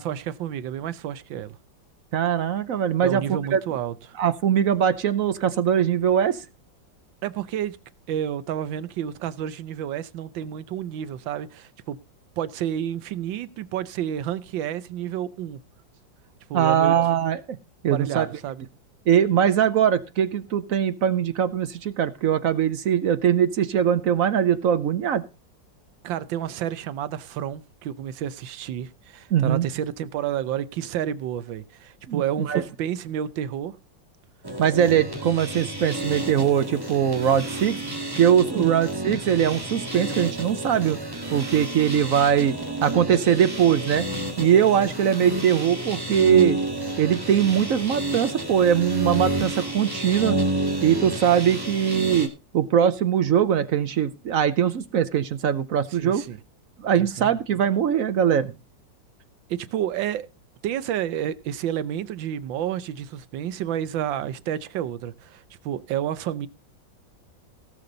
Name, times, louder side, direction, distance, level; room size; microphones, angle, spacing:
voice 1, 0.0-1.6 3.0-4.1 7.2-7.8 8.1-12.0 12.4-15.6 16.5-17.0 17.9-18.6 26.0-33.8 38.5-38.7 44.5-44.9 55.9-56.4 57.0-57.3 59.5-60.3 60.6-66.5, right 10 dB, 85° right, 1.5 m, -30 dB
voice 2, 2.1-3.2 3.5-3.6 4.2-6.4 16.5-17.4 17.8-18.3 19.1-25.2 29.3-29.7 32.1-32.6 34.6-37.8 38.1-41.0 41.3-42.5 42.8-44.1 44.4-46.6 47.0-50.4 50.8-52.3 52.5-56.2 56.8-58.5, right 9 dB, 60° right, 0.9 m, -21 dB
sound 1, 34.4-52.3, right 1 dB, 10° right, 2.0 m, -30 dB
18.0 x 7.0 x 3.9 m
omnidirectional pair, 2.0 m